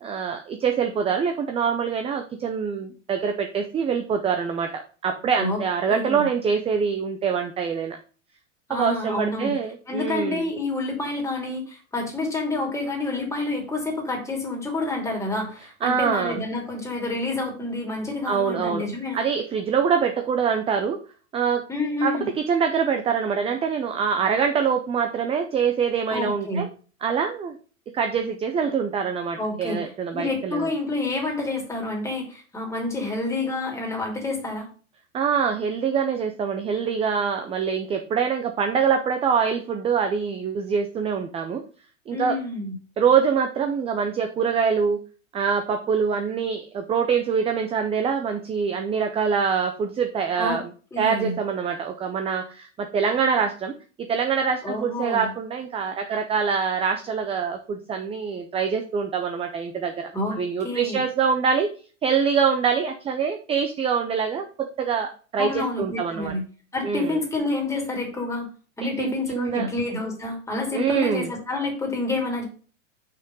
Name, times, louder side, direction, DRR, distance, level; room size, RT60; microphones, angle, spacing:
voice 1, 0.0-8.0 8.7-10.5 15.8-16.4 18.3-18.9 19.1-21.0 21.3-21.6 22.0-26.7 27.0-27.6 27.9-30.7 35.1-41.6 42.1-42.4 43.0-45.0 45.3-50.6 51.0-53.7 54.1-60.1 60.4-61.7 62.0-64.5 64.8-66.3 66.8-67.2 68.8-69.7 70.7-71.3, right 6 dB, 15° right, 6 dB, 0.6 m, -24 dB
voice 2, 5.9-6.3 8.7-9.6 9.9-19.2 21.7-22.3 26.1-26.6 29.4-34.7 42.1-42.7 50.4-50.6 50.9-51.4 54.6-55.3 60.1-60.4 60.6-61.0 65.4-66.4 66.7-68.5 68.8-72.5, left 2 dB, 5° left, 0 dB, 2.8 m, -28 dB
6.0 x 6.0 x 5.3 m, 0.38 s
supercardioid pair, 145°, 39 cm